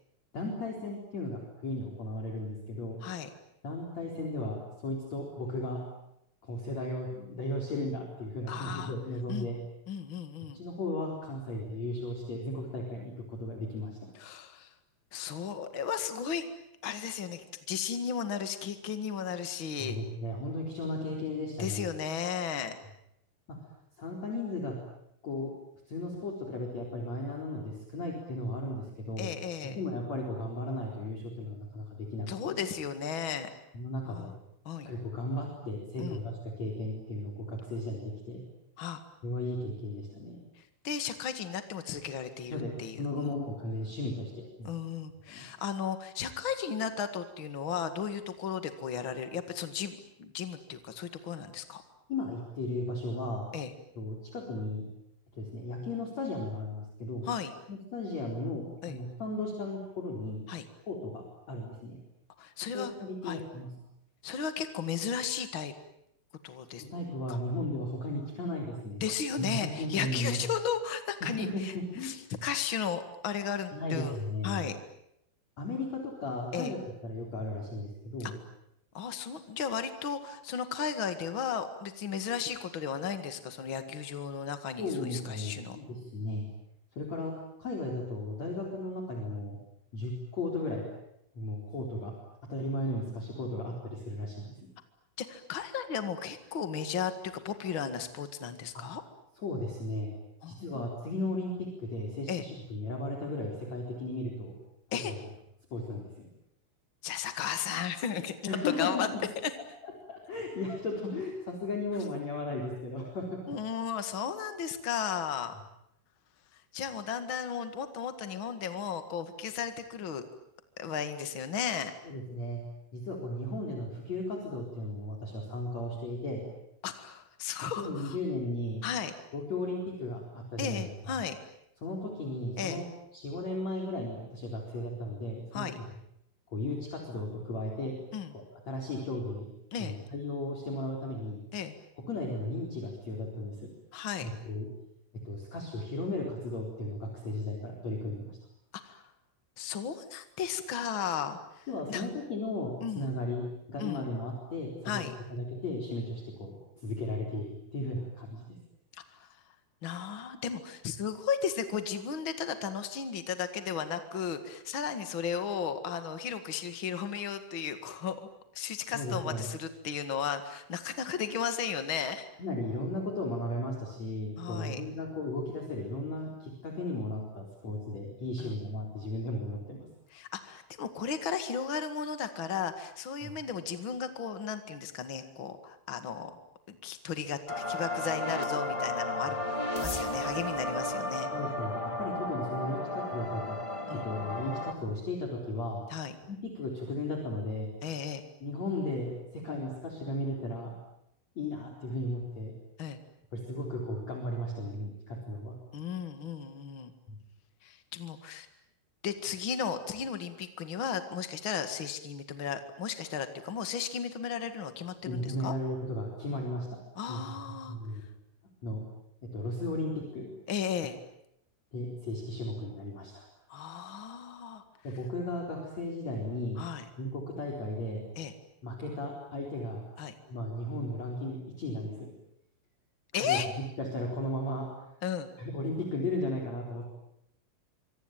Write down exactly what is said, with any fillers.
団体戦っていうのが冬に行われるんですけど、はい、団体戦ではそいつと僕がこの世代を代表してるんだっていう風な気持ちを望んで、うんうんうんうん、こっちの方は関西で優勝して全国大会に行くことができました。それはすごい、あれですよね。自信にもなるし、経験にもなるそうでし、すね、本当に貴重な経験でしたですよね。ね。まあ、参加人数がこう普通のスポーツと比べてやっぱりマイナーなので少ないっていうのはあるんですけえど、でえ、えもやっぱりこう頑張らないと優勝っていうのはなかなかできなえ、くて、そうですよね。その中でやっはい。ぱりこう頑張って成果を出した経験っていうのをこう学生時代にできて、あ、それはいい経験でしたね。で、社会人になっても続けられているっそうです。ていう。その後もこう完全に趣味としてやうってます。ん。あの、社会人になった後っていうのは、どういうところでこうやられる、やっぱりそのジム、ジムっていうか、そういうところなんですか？今行っている場所が、ええっと近くに、えっとですね、野球のスタジアムがあるんですけど、はい。そのスタジアムのえあのスタンド下のところにはい。コートがあるんですね。それそこは、を借りてはい。やってます。それは結構珍しいタイプことでこのすタイプは日か。本では他に聞かないですね。ですよね。本当野球場のに中にスカッシュのあれがあるってないですいう。はね。い。アメリカとかえ海外だえ。ったらよくあるらしいんですけど、あ、あ、そう、じゃあ割とその海外では別に珍しいことではないんですか？その野球場の中にそういうスカッシュの。そうですね。それから海外だと大学の中にもじゅっコートぐらいのコートが当たり前のようにスカッシュコートがあったりするらしいんですね。じゃあ海外ではもう結構メジャーっていうかポピュラーなスポーツなんですか？あ、そうですね。実は次のオリンピックで正式種え、目に選ばれたぐらい世界的に見るとポピュラーなえ、スポーツなんですよ。笹川さん、ちょっと頑張って。いや、ちょっとさすがにもう間に合わないですけど。うーん、そうなんですか。じゃあもうだんだんもうもっともっと日本でもこう普及されてくるはいいんですよね。そうですね。実はこう日本での普及活動っていうのも私は参加をしていて、そう。にせんにじゅうねんにはい。東京オリンピックがあったえじゃないですえ、か。はい。その時に、えそえ、のよん、ごねんまえぐらいに私は学生だったので、そのはい。時にこう誘致活動と加えて、うん。こう新しい競技にえあのえ、対応してもらうために、ええ、国内での認知が必要だったんです。はえっい。と、えっと、スカッシュを広める活動っていうのを学生時代から取り組んでいました。そうなんですか。では、そな、の時うのつなん。がりがう今でん。もあって、それはい。をいただけて趣味としてこう続けられているっていう風な感じです。なあ、でも、すごいですね。こう自分でただ楽しんでいただけではなく、さらにそれを、あの、広くし広めようという、こう、周知そう活です動までするね。っていうのは、なかなかできませんよね。かなりいろんなことを学べましたし、こうは自分い。がこう動き出せるいろんなきっかけにもなったスポーツでいい趣味だなって自分でも思ってます。あ、でもこれから広がるものだから、そういう面でも自分がこう、なんていうんですかね、こう、あの、き鳥が起爆剤になるぞみたいなのもありますよね。励みになりますよね。そうですね。やっぱり特にその認知活動とか、えっと、認知活動をしていた時は、はい。オリンピックが直前だったので、ええ、日本で世界のスカッシュが見れたらいいなっていうふうに思って、やっええ、ぱりすごくこう頑張りましたね、認知活動は。うんうんうん。でも、で、次の、次のオリンピックには、もしかしたら正式に認めら、もしかしたらっていうか、もう正式に認められるのは決まってるんです認められか？ることが決まりました。ああにせんさんじゅうねんの、えっと、ロスオリンピックあ、ええ、で正式種目になりました。あで僕が学生時代あ、にはい。全国大会でええ、負けた相手が、はい。まあ、日本のランキングいちいなんです。彼がえもしかしたらこのままうん。オリンピックに出るんじゃないかなと思っ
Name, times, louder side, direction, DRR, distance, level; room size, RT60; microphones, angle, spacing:
voice 1, 0.3-3.0 3.6-5.8 6.4-9.6 10.5-14.0 19.8-21.9 23.5-23.6 24.0-24.8 25.2-25.5 25.9-29.3 29.6-32.6 33.7-34.3 34.8-38.4 39.2-40.4 42.5-44.7 45.3-45.4 52.1-53.5 54.0-54.9 55.3-57.3 57.7-60.4 60.9-62.0 62.7-63.7 66.7-69.0 69.4-70.4 71.2-72.2 73.7-74.6 75.6-78.4 84.8-86.5 86.9-89.6 89.9-90.8 91.3-92.1 92.5-94.5 98.7-98.8 99.4-100.1 100.5-104.5 104.9-105.1 105.7-106.3 108.5-109.0 109.8-113.4 122.0-122.6 122.9-126.4 127.8-128.8 129.3-131.2 131.8-132.9 133.1-135.6 136.5-138.0 138.3-139.5 139.8-141.4 142.1-143.6 144.2-144.7 145.2-148.4 151.7-155.0 155.3-158.6 168.9-169.5 172.4-179.9 183.2-183.3 191.3-193.6 193.9-195.8 196.2-197.7 198.4-200.7 201.4-202.5 203.3-205.6 207.1-207.2 215.0-216.7 217.1-217.2 217.7-218.0 218.6-218.8 219.3-220.3 221.7-223.2 224.8-226.6 227.0-228.0 228.6-229.8 230.3-232.1 233.2-233.4 233.8-234.7 235.4-236.9, left 1 dB, 35° left, 0 dB, 5.0 m, -35 dB
voice 2, 8.5-8.9 9.3-9.5 9.9-10.6 14.1-14.7 15.1-16.5 16.8-20.0 21.6-22.8 29.2-29.8 32.3-33.5 34.0-34.3 34.6-34.9 36.0-36.2 38.8-39.0 40.8-43.4 44.6-51.8 53.5-53.7 57.2-57.5 58.8-59.0 60.5-60.7 62.4-62.9 63.2-63.4 64.2-65.7 66.4-66.8 67.3-67.4 69.0-71.7 72.0-72.2 72.4-74.2 74.4-74.8 76.5-76.7 78.2-78.3 78.9-85.8 95.2-99.0 100.4-100.8 102.3-102.4 104.9-105.1 107.0-108.3 108.8-109.1 109.4-109.5 113.5-115.5 116.7-120.2 120.8-121.9 126.8-128.2 128.8-129.1 130.6-131.4 132.6-132.8 135.5-135.8 138.1-138.3 139.7-140.0 141.5-141.7 143.9-144.3 148.8-149.0 149.6-152.0 152.8-153.1 153.8-154.1 154.8-155.1 159.1-159.3 159.8-168.2 168.5-172.3 174.4-174.8 178.4-178.6 180.1-186.4 186.7-189.4 189.7-191.3 193.9-194.1 195.9-196.1 197.8-198.2 202.8-203.0 205.7-206.9 207.6-208.5 209.0-215.5 216.9-217.8 220.5-221.0 223.5-224.6 226.6-226.8 228.1-228.3 230.0-230.1 233.1-233.5 235.0-235.3, left 8 dB, 70° left, 9 dB, 1.1 m, -35 dB
sound 1, 187.5-194.7, left 2 dB, 10° left, 1.9 m, -33 dB
26.0 x 25.5 x 9.1 m, 0.79 s
omnidirectional pair, 5.6 m